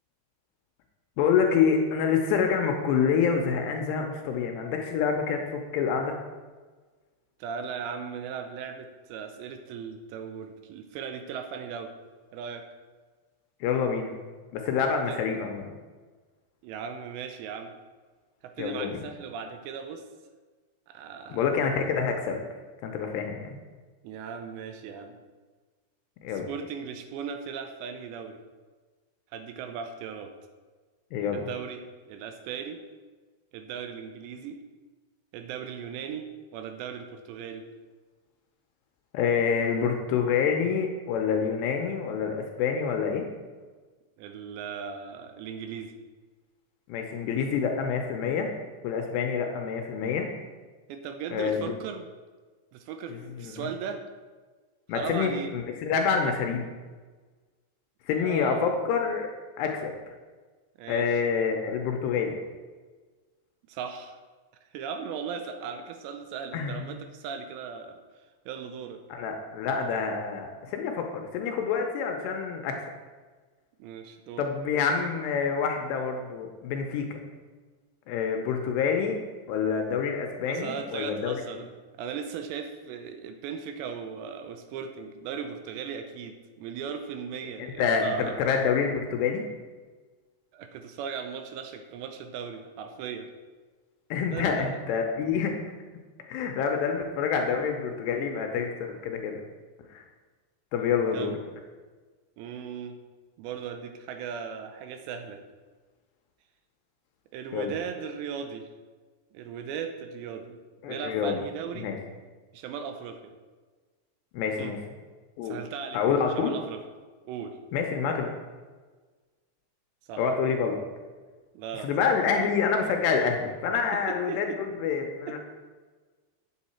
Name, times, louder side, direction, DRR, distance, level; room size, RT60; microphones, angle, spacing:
voice 1, 1.2-6.2 13.6-14.1 14.5-15.7 18.6-19.0 21.3-22.4 22.8-23.6 26.2-26.5 31.1-31.5 39.1-43.3 46.9-48.5 48.8-50.3 51.3-51.8 53.1-53.7 54.9-56.7 58.1-59.3 59.6-59.9 60.9-62.4 66.5-66.7 69.1-72.8 74.4-77.2 78.1-79.2 79.5-81.3 87.6-89.4 94.1-95.6 96.3-99.4 99.9-100.0 100.7-101.4 107.5-107.7 110.8-111.4 111.8-112.0 114.3-114.8 115.4-115.6 115.9-116.6 117.7-118.3 120.2-120.8 121.8-125.4, left 6 dB, 80° left, 3 dB, 2.6 m, -27 dB
voice 2, 7.4-11.9 12.3-12.7 15.1-15.2 16.6-17.7 18.4-20.0 20.9-21.4 24.0-25.2 26.3-28.4 29.3-30.3 31.3-32.8 33.5-34.6 35.3-36.3 36.5-37.6 44.2-45.9 50.9-52.1 52.7-54.0 54.9-55.5 58.1-58.8 60.8-61.2 63.7-64.2 64.6-68.0 68.5-69.0 73.8-74.5 80.5-81.7 82.0-88.3 90.5-93.3 94.3-94.8 101.1-101.4 102.4-103.0 103.4-105.4 107.3-108.7 109.3-110.6 110.8-111.9 112.5-113.3 114.6-114.7 115.4-116.8 117.3-117.6 120.1-120.2 121.6-122.1 122.4-122.5 123.7-124.6 125.3-125.4, right 6 dB, 85° right, 7 dB, 2.7 m, -37 dB
8.8 x 7.3 x 4.2 m, 1.4 s
omnidirectional pair, 5.3 m